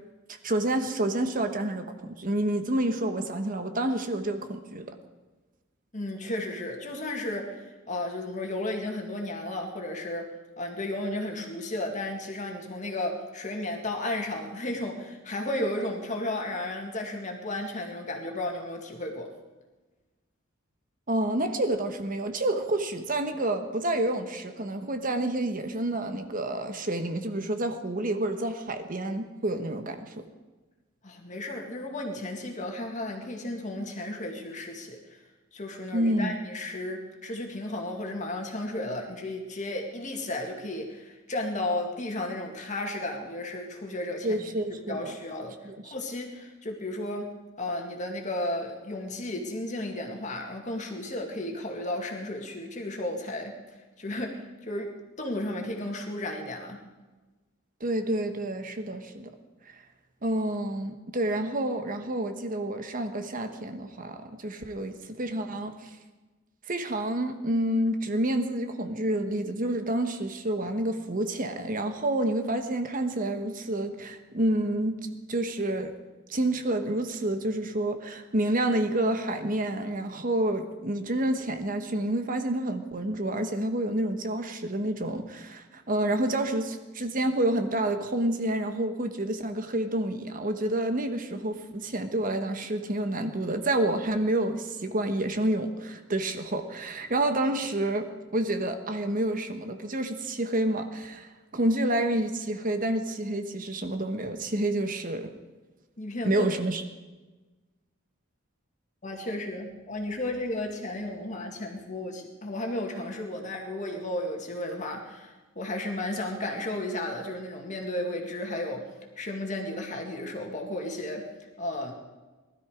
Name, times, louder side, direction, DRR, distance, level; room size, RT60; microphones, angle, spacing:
voice 1, 0.4-4.9 21.1-30.1 35.9-36.3 44.2-45.1 45.6-45.9 57.8-59.3 59.6-59.7 60.2-66.0 66.7-75.0 75.3-75.9 76.3-105.3 106.2-106.8, right 1 dB, 40° right, 7 dB, 1.1 m, -29 dB
voice 2, 5.9-10.3 10.6-19.3 31.0-35.0 35.5-44.4 44.9-53.6 54.0-56.8 106.0-106.5 109.0-118.9 119.2-121.3 121.6-121.9, left 1 dB, 35° left, 2 dB, 2.1 m, -34 dB
19.5 x 13.0 x 5.0 m, 1.2 s
head